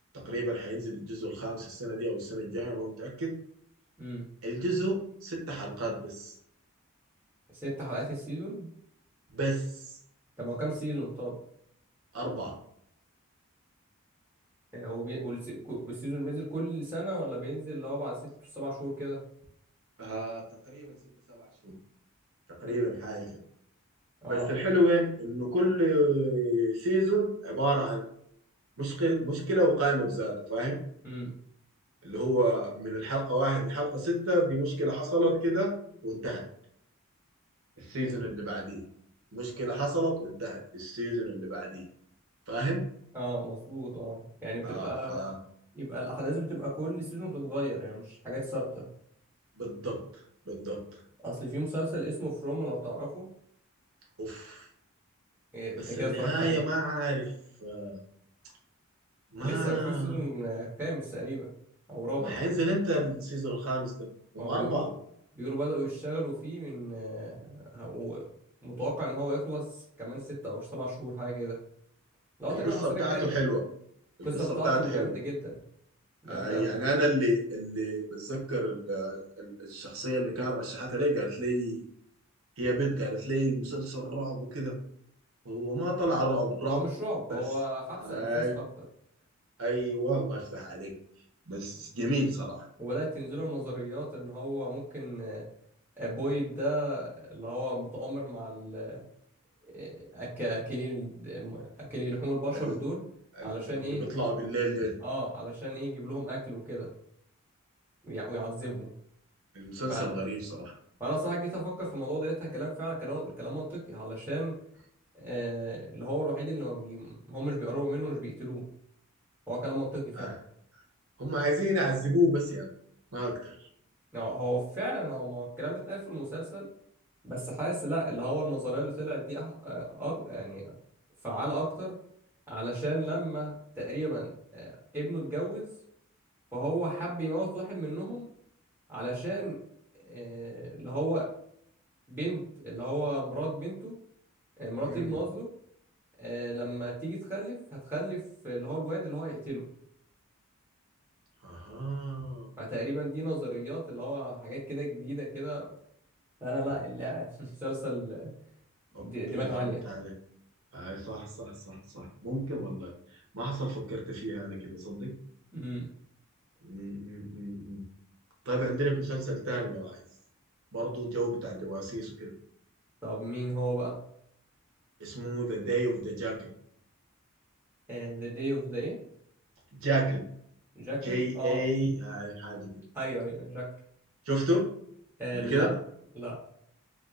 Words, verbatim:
تقريبا حينزل الجزء الخامس السنة دي أو السنة الجاية ما متأكد. الجزء ست حلقات بس. ست حلقات السيزون بس. طب هو كام سيزون؟ طب أربعة. يعني هو السيزون بينزل كل سنة ولا بينزل اللي هو بعد ست سبع شهور كده؟ آه تقريبا ست سبع شهور تقريبا حاجة. بس آه. الحلو وين؟ إنه كل سيزون عبارة عن مشكلة مشكلة وقائمة بذاتها، فاهم؟ امم اللي هو من الحلقة واحد لحلقة ستة في مشكلة حصلت كده وانتهت. السيزون اللي بعديه مشكلة حصلت وانتهت السيزون اللي بعديه، فاهم؟ اه مظبوط. اه يعني بتبقى آه ف... يبقى الأحداث بتبقى كل سيزون بتتغير، يعني مش حاجات ثابتة. بالضبط بالضبط. أصل في مسلسل اسمه فروم لو تعرفه. اوف إيه بس النهاية ما عارف ما لسه في سيزون خامس تقريبا أو رابع. هينزل امتى السيزون الخامس ده؟ أربعة. بيقولوا بدأوا يشتغلوا فيه من هو متوقع إن هو يخلص كمان ستة أو سبع شهور حاجة كده. القصة بتاعته حلوة. القصة بتاعته جامدة جدا. آه يعني أنا اللي اللي بتذكر الشخصية اللي كانت رشحتها لي قالت لي هي بنت قالت لي المسلسل رعب وكده. هو ما طلع رعب. رعب مش رعب، هو حبس أنفاس أكتر. أيوة الله يفتح عليك. بس جميل صراحة. وبدأت تنزله نظريات إن هو ممكن بويد ده اللي هو متآمر مع أكلين أكلين لحوم البشر دول علشان إيه؟ بيطلعوا بالليل ده. آه علشان إيه؟ يجيب لهم أكل وكده ويعذبهم. المسلسل غريب صراحة. فأنا صراحة جيت أفكر في الموضوع ده، كلام فعلا كلام كلام منطقي، علشان آه اللي هو الوحيد إنه هم مش بيقربوا منه مش بيقتلوه. هو كلام منطقي فعلا. آه. هم عايزين يعذبوه بس يعني ما أكتر. هو فعلا هو الكلام ده اتقال في المسلسل، بس حاسس لا اللي هو النظرية اللي طلعت دي أح... أ... يعني فعالة أكتر، علشان لما تقريبا ابنه اتجوز فهو حب يموت واحد منهم علشان اللي هو بنت اللي هو مرات بنته مرات ابنه قصده لما تيجي تخلف هتخلف اللي هو الواد اللي هو هيقتله. اها فتقريبا دي نظريات اللي هو حاجات كده جديدة كده. انا لا اللي قاعد في مسلسل دماغ عالية. اي صح صح صح صح ممكن والله ما حصل فكرت فيها انا كده صدق. امم طيب عندنا مسلسل تاني لو عايز برضه جو بتاع جواسيس وكده. طب مين هو بقى؟ اسمه The Day of the Jackal. The Day of the Jackal. Jackal. J A حاجة. ايوه ايوه جاك. شفته؟ آه كده؟ لا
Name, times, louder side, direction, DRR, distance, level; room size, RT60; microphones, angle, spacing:
voice 1, 0.1-3.3 4.4-6.4 9.3-10.0 12.1-12.6 20.0-20.9 21.3-21.7 22.6-23.4 24.2-28.0 28.8-30.8 32.0-35.7 36.0-36.4 37.8-38.8 39.3-41.8 42.5-42.9 44.6-45.4 49.6-50.0 50.5-50.8 54.2-54.7 55.8-57.3 57.6-58.0 59.3-60.2 62.2-64.1 64.3-64.9 72.5-73.6 74.2-75.2 76.3-81.8 82.6-84.8 85.4-86.8 87.3-87.4 88.0-88.5 89.6-90.9 91.5-92.7 102.5-102.8 103.3-105.0 108.7-108.8 109.5-110.7 120.2-120.3 121.2-122.7 123.1-123.5 144.8-145.1 151.4-152.5 158.9-160.1 160.7-165.1 166.6-167.9 168.5-170.0 170.7-172.3 175.0-176.5 179.7-180.2 181.0-182.7 184.2-184.7 185.3-185.7, right 1 dB, 70° right, -1 dB, 0.8 m, -30 dB
voice 2, 7.5-8.7 10.4-11.3 14.7-18.2 18.5-19.2 24.2-24.5 31.0-31.3 43.1-45.2 45.7-48.9 51.2-53.3 55.5-56.7 59.4-61.6 61.9-62.3 64.4-64.9 65.4-68.3 68.6-71.6 72.4-73.4 74.2-75.6 76.2-76.7 86.7-88.4 92.8-95.4 96.0-99.0 99.7-103.1 103.4-104.0 105.0-106.9 108.0-108.9 109.9-110.1 111.0-114.6 115.2-118.7 119.5-120.4 124.1-126.7 127.2-130.7 131.2-131.9 132.5-135.7 136.5-138.3 138.9-139.6 140.0-141.3 142.1-143.9 144.6-145.5 146.2-149.7 152.6-155.7 156.4-158.3 159.0-159.9 165.5-165.9 173.0-174.0 177.9-179.0 180.7-181.6 182.9-183.7 185.2-185.7 186.1-186.3, right 1 dB, 10° right, -8 dB, 1.2 m, -34 dB
4.5 x 2.2 x 2.4 m, 0.69 s
head